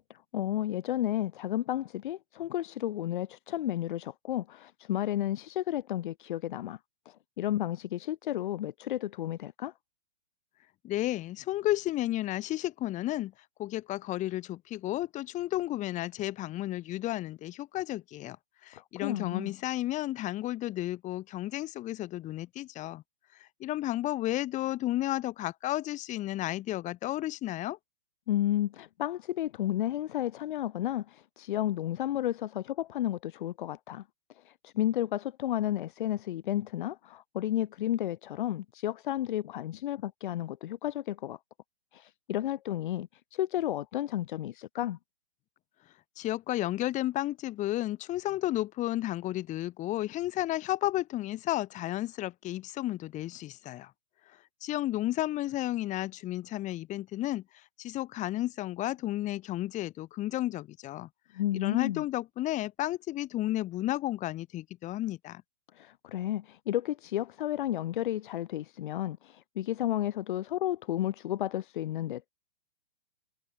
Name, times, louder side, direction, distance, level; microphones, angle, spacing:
voice 1, 0.3-6.8 7.1-9.7 18.7-19.5 28.3-34.0 34.4-41.4 41.9-45.0 61.3-62.0 65.7-72.3, left 13 dB, 55° left, 4.0 m, -32 dB
voice 2, 10.8-13.3 13.6-18.4 18.6-23.0 23.4-27.8 46.2-53.9 54.6-57.4 57.8-61.1 61.5-65.4, left 15 dB, 25° left, 3.5 m, -32 dB
hypercardioid pair, 135°, 30 cm